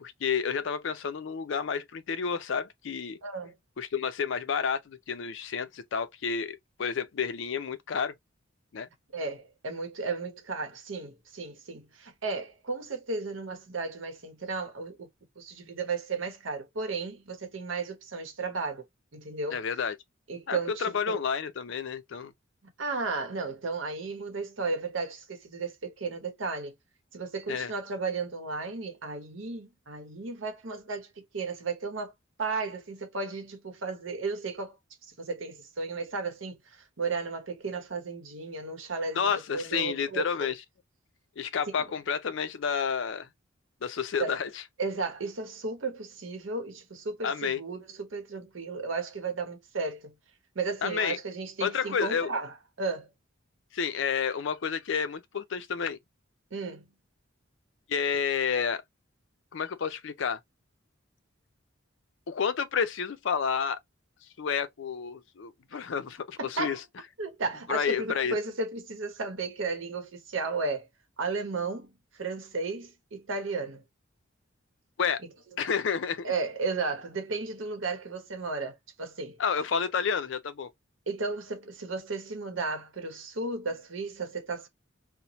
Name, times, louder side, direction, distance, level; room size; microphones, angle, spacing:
voice 1, 0.0-3.2 3.8-8.1 8.7-8.9 19.5-20.0 20.5-22.3 27.5-27.7 39.1-40.6 41.4-43.3 43.8-44.6 47.2-47.6 50.8-51.2 51.6-52.3 53.7-56.0 57.9-58.8 59.5-60.4 62.3-63.8 64.4-66.8 67.7-68.4 75.0-75.2 75.6-76.3 79.4-80.7, left 6 dB, 65° left, 0.4 m, -30 dB
voice 2, 3.2-3.5 9.1-15.1 15.4-18.9 19.1-19.6 20.3-21.2 22.8-26.7 27.1-32.1 32.4-34.8 35.1-40.5 41.7-41.9 44.2-44.4 44.8-50.1 50.5-53.1 56.5-56.9 66.4-66.8 67.2-70.9 71.2-73.8 76.2-79.4 81.1-84.7, right 4 dB, 75° right, 0.9 m, -34 dB
3.0 x 2.1 x 2.7 m
head